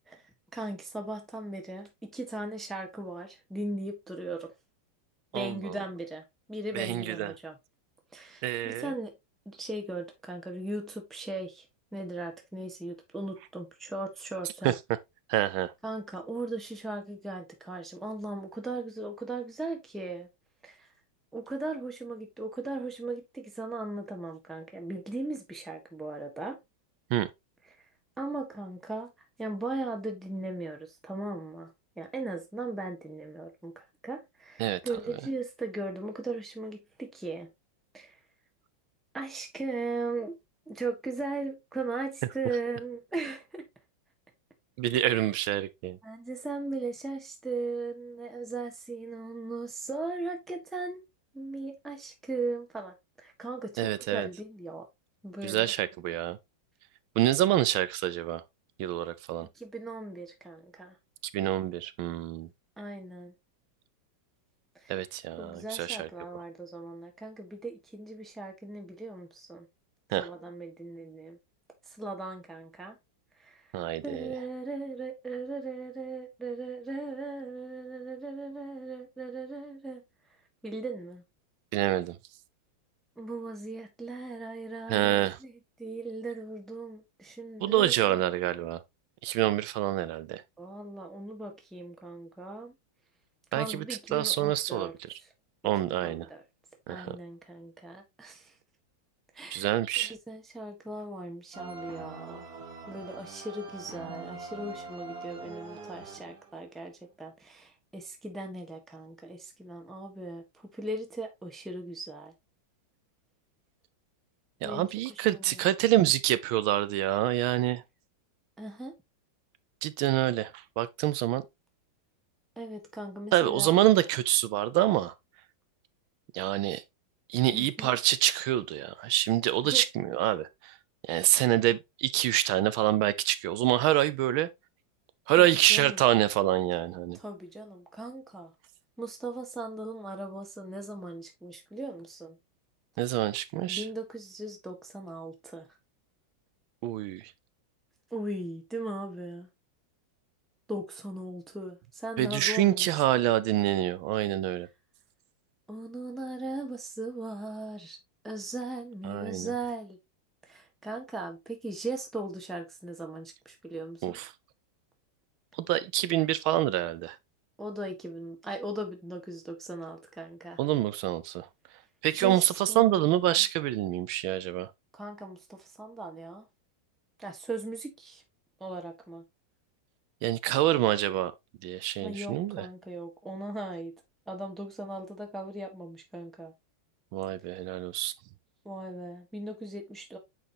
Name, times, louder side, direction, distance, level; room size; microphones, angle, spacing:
voice 1, 0.5-4.5 5.3-7.6 8.1-9.1 9.4-11.7 11.9-14.8 15.8-20.3 20.6-20.9 21.3-26.6 28.2-29.1 29.4-31.7 32.0-37.5 37.9-38.2 39.1-40.3 40.7-43.6 44.9-45.3 46.0-51.0 51.3-54.9 55.2-55.7 59.4-61.0 62.8-63.3 64.7-64.9 65.4-69.6 70.1-71.4 71.9-73.0 73.4-73.7 74.0-80.0 80.6-81.2 83.2-85.5 85.8-88.2 90.6-92.7 93.5-95.3 95.9-96.4 96.9-98.5 99.3-99.7 100.0-102.4 102.9-112.3 114.6-115.6 118.6-118.9 122.6-123.8 127.5-128.0 129.6-129.8 135.4-136.0 137.1-138.5 139.0-142.4 143.7-145.8 148.1-149.5 150.7-152.9 155.7-158.0 158.2-160.0 160.4-164.2 167.6-170.6 172.1-173.4 174.9-176.5 177.2-178.2 178.6-179.2 182.0-183.9 184.3-186.5 188.6-190.2, right 2 dB, ahead, 1.0 m, -38 dB
voice 2, 5.3-5.8 6.7-7.3 8.4-8.9 14.6-14.7 15.3-15.7 27.1-27.3 34.6-34.8 44.8-46.0 53.8-54.3 55.4-56.4 57.2-58.4 58.8-59.5 61.3-62.5 64.9-66.1 70.1-70.3 73.7-74.3 81.7-82.2 84.9-85.4 87.6-88.8 89.2-90.4 93.5-93.8 94.1-94.9 95.6-96.3 96.9-97.2 99.5-100.1 114.6-117.8 119.8-121.4 123.3-125.1 126.3-126.8 127.3-130.7 131.0-134.5 135.3-137.2 143.0-143.9 146.8-147.3 152.2-154.7 159.0-159.5 164.0-164.3 165.5-167.2 170.6-171.5 172.0-174.7 180.2-181.3 181.6-182.7 187.1-188.1, right 14 dB, 85° right, 1.4 m, -26 dB
sound 1, 101.5-106.8, right 4 dB, 50° right, 1.7 m, -43 dB
9.0 x 4.2 x 2.7 m
omnidirectional pair, 2.2 m